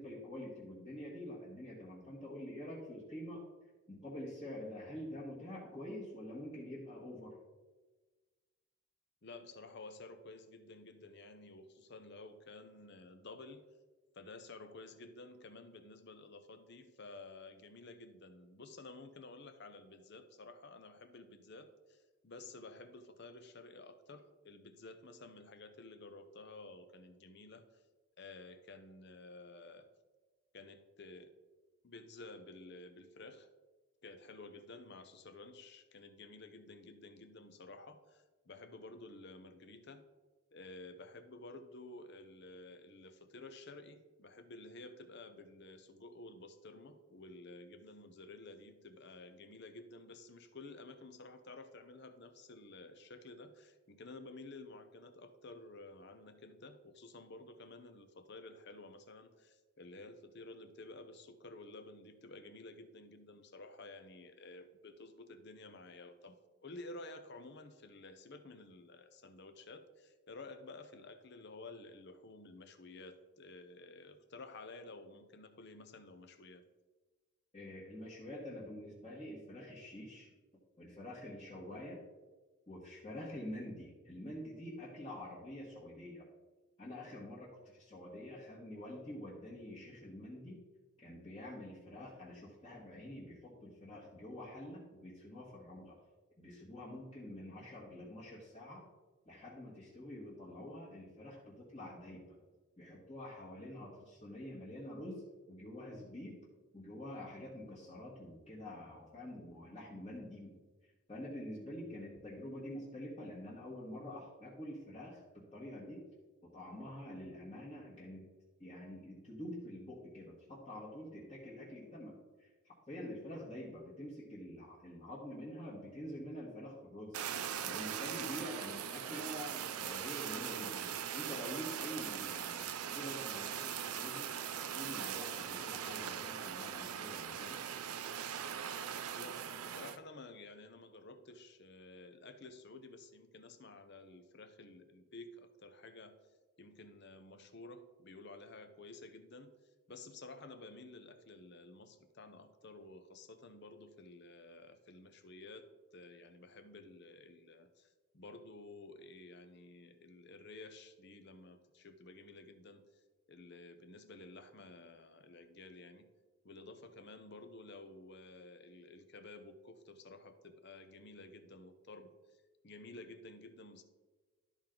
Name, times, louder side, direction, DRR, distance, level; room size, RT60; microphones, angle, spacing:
voice 1, 0.0-3.4 3.9-7.3 77.5-80.3 80.8-82.0 82.7-86.3 86.8-90.6 91.0-96.0 96.4-98.8 99.2-102.4 102.8-105.2 105.5-106.5 106.7-110.5 111.1-116.0 116.4-118.3 118.6-127.2 127.6-137.6, left 1 dB, 25° left, -8 dB, 1.5 m, -47 dB
voice 2, 9.2-13.7 14.1-27.8 28.2-29.9 30.5-31.3 31.8-33.5 34.0-40.1 40.5-76.6 139.0-146.2 146.6-149.6 149.9-162.9 163.3-166.1 166.4-173.8, left 2 dB, 50° left, 9 dB, 0.7 m, -52 dB
Fire, 127.1-140.0, right 8 dB, 90° right, 0.5 m, -41 dB
12.5 x 4.5 x 3.8 m, 1.2 s
head